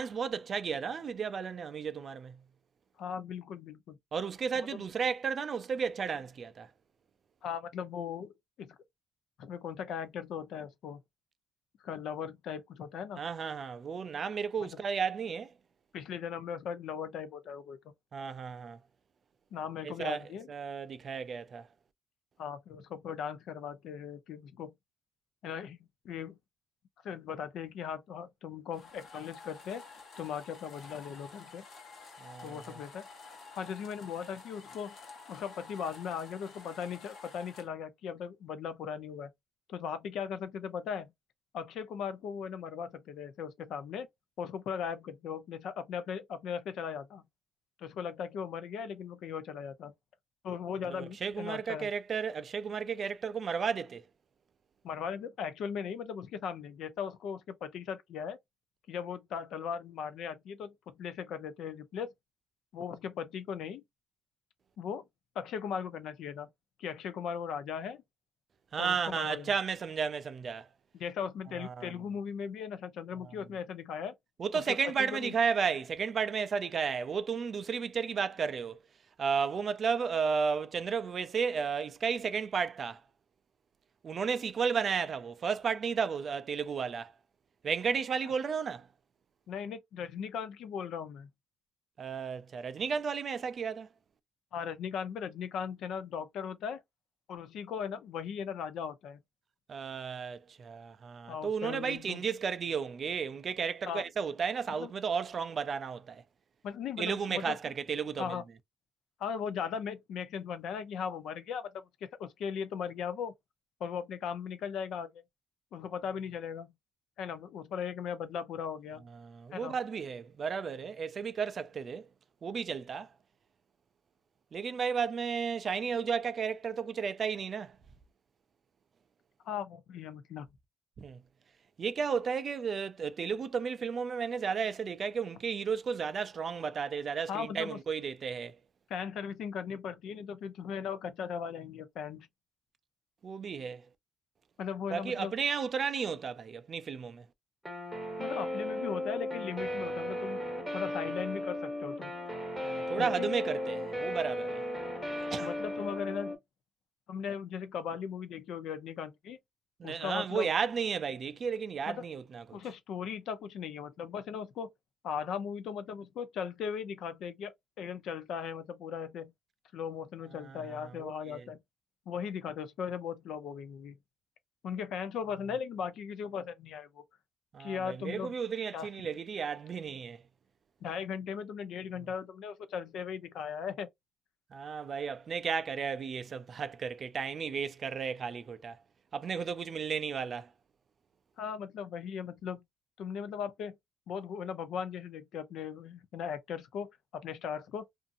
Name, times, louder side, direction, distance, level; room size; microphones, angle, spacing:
voice 1, 0.0-2.4 4.1-6.7 13.2-15.5 18.1-18.8 19.8-20.2 20.5-21.7 32.2-32.8 50.9-54.0 68.7-70.7 71.6-71.9 74.4-78.8 79.2-83.0 84.0-87.1 87.6-88.9 92.0-93.9 99.7-106.2 107.0-108.4 119.2-122.1 122.4-123.1 124.5-127.7 131.0-131.2 131.8-138.5 143.2-143.8 144.9-147.2 152.6-154.6 155.3-155.5 159.8-162.6 170.4-171.5 177.5-180.2 184.5-188.8 189.1-190.5, right 6 dB, 40° right, 0.3 m, -33 dB
voice 2, 3.0-4.0 4.6-4.8 7.4-8.3 8.6-8.8 9.4-11.0 11.8-13.3 14.6-14.8 15.9-17.8 19.5-20.5 22.4-24.7 25.4-26.4 27.0-29.8 30.2-31.6 32.4-33.1 33.5-35.0 35.3-39.3 39.7-41.1 41.5-44.1 44.4-47.3 47.8-49.9 50.4-51.9 54.8-58.4 58.9-62.1 62.7-63.8 64.8-65.1 65.3-66.5 66.8-68.0 68.8-69.5 70.9-74.1 74.5-75.3 89.5-91.3 94.5-96.8 97.3-99.2 101.3-102.2 103.8-104.0 104.8-104.9 106.6-107.6 108.2-108.4 109.2-113.3 113.8-115.2 115.7-116.7 117.2-119.1 119.5-119.8 129.4-130.5 137.3-137.8 138.9-142.3 144.6-145.3 148.2-150.4 150.7-152.1 153.0-153.3 155.4-156.3 157.1-159.4 159.8-160.5 161.9-162.0 162.5-164.7 165.0-167.5 167.8-169.3 169.7-171.6 172.1-173.9 174.6-177.0 177.6-178.3 178.7-178.9 180.8-183.9 191.4-192.6 193.0-193.8 194.1-197.9, left 7 dB, 70° left, 0.5 m, -38 dB
Coffee Bean Grinder, 28.7-37.7, left 4 dB, 55° left, 1.0 m, -51 dB
Guitar, 147.6-156.3, left 1 dB, 5° right, 0.8 m, -36 dB
2.6 x 2.5 x 2.4 m
cardioid pair, 150°, 0 cm